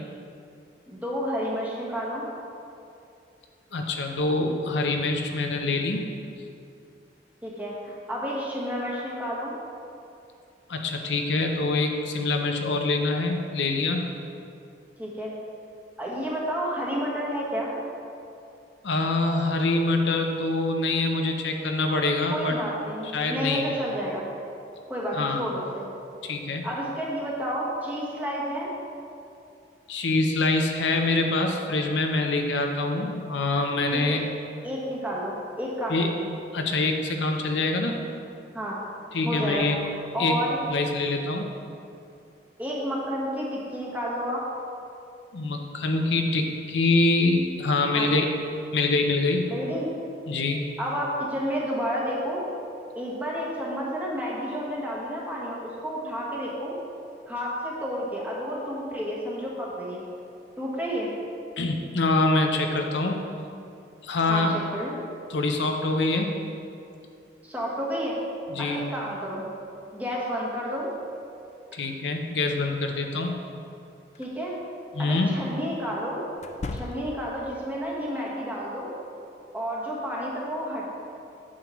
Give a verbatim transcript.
दो हरी मिर्च निकालो। अच्छा, दो हरी मिर्च मैंने ले ली। ठीक है, अब एक शिमला मिर्च निकालो। अच्छा ठीक है, तो एक शिमला मिर्च और लेना है, ले लिया। ठीक है, ये बताओ हरी मटर है क्या? आ, हरी मटर तो नहीं है, मुझे चेक करना पड़ेगा, कोई बट बात नहीं, शायद नहीं नहीं है तो है। चल जाएगा, कोई बात नहीं, छोड़ो हाँ उसे। ठीक है। अब इसका ये बताओ, चीज स्लाइस है? चीज स्लाइस है मेरे पास फ्रिज में, मैं लेके आता हूँ। मैंने ठीक है, एक निकालो, एक ये काफी है। अच्छा, एक से काम चल जाएगा ना? हाँ, ठीक हो है, मैं जाएगा। एक एक और स्लाइस ले लेता हूँ। एक मक्खन की टिक्की निकालो आप। मक्खन की टिक्की, हाँ मिल हाँ, गई, मिल गई मिल गई। मिल गई। जी। अब आप किचन में दोबारा देखो, एक बार एक चम्मच से ना मैगी जो हमने डाली ना पानी में, उसको उठा के देखो, हाथ से तोड़ के, अगर वो टूट रही है समझो पक गई है। टूट रही है? हाँ मैं चेक करता हूँ। हाँ चेक हाँ, करो। थोड़ी सॉफ्ट हो गई है। सॉफ्ट हो गई है? जी। अब एक काम करो, गैस बंद कर दो। ठीक है, गैस बंद कर देता हूँ। ठीक है, अब एक हम्म छन्नी निकालो, छन्नी निकालो जिसमें ना ये मैगी डाल दो, और जो पानी था वो हट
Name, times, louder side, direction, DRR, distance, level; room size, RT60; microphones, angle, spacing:
voice 1, 0.9-2.3 7.4-9.5 15.0-15.3 16.0-17.7 22.3-24.3 24.9-25.9 26.6-28.7 33.9-34.2 34.6-36.3 38.5-38.8 39.2-39.7 40.1-40.6 42.6-44.4 47.9-48.3 49.5-49.9 50.8-52.4 52.9-56.8 57.3-60.1 60.6-61.1 64.3-64.9 67.4-68.2 68.6-69.4 69.9-70.9 74.2-74.6 75.0-76.2 76.7-78.9 79.5-80.8, equal, 10° right, -5 dB, 1.2 m, -30 dB
voice 2, 3.7-6.1 10.7-14.0 18.8-22.5 23.1-23.6 25.1-25.4 26.2-26.7 29.9-34.2 35.9-36.1 36.5-38.0 39.1-39.8 40.2-40.4 40.7-41.5 45.3-48.3 48.7-49.5 50.3-50.6 61.6-63.2 64.0-64.6 65.3-66.4 68.5-68.8 71.7-73.3 74.9-75.4, left 2 dB, 75° left, 3 dB, 0.7 m, -25 dB
sound 1, 74.1-74.3 76.4-77.4, left 2 dB, 35° left, 0.4 m, -36 dB
8.6 x 7.5 x 3.1 m, 2.6 s
head